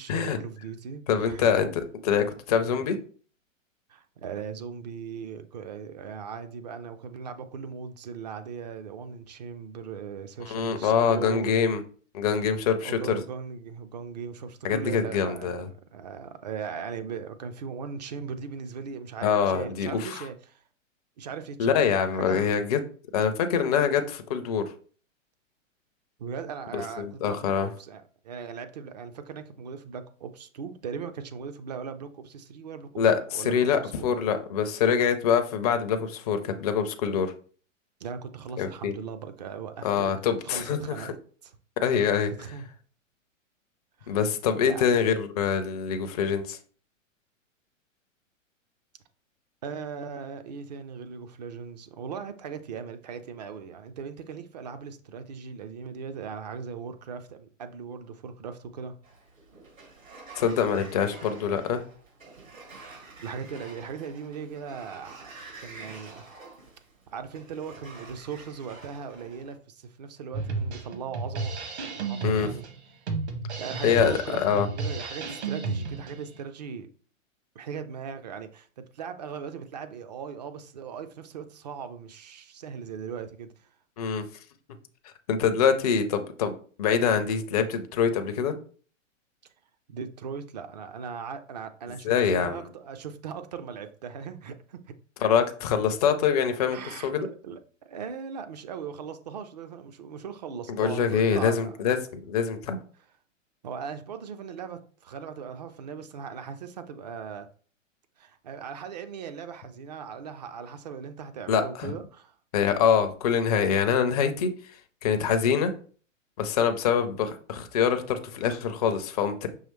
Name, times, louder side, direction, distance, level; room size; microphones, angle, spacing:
voice 1, 0.0-1.5 3.9-11.8 12.8-15.6 15.9-20.6 21.2-21.8 22.1-22.5 26.2-33.1 33.3-34.2 38.0-40.1 40.4-41.1 41.4-41.6 42.4-42.7 44.0-44.2 44.6-44.8 49.6-59.0 62.7-66.2 67.1-71.6 72.0-72.7 73.6-76.9 77.6-83.7 89.9-94.9 96.7-101.8 103.6-107.5 108.2-112.4, right 6 dB, 35° right, 0.4 m, -39 dB
voice 2, 1.1-3.0 10.5-11.8 12.1-13.2 14.6-15.7 19.2-20.2 21.6-22.8 23.1-24.6 26.7-27.7 33.0-37.3 38.6-38.9 39.8-41.1 41.8-42.3 44.1-46.6 60.4-61.8 72.2-72.5 73.8-74.7 84.0-84.2 85.3-86.5 86.8-88.5 92.0-92.6 95.2-96.8 97.0-97.3 100.7-102.8 111.5-111.9 112.5-114.7 115.0-115.7 116.4-119.5, left 7 dB, 30° left, 0.4 m, -25 dB
Sliding door, 59.0-69.5, right 3 dB, 75° right, 1.7 m, -48 dB
Drum kit, 70.3-76.3, right 3 dB, 55° right, 1.1 m, -32 dB
5.5 x 3.0 x 3.1 m
figure-of-eight pair, 110°, 39 cm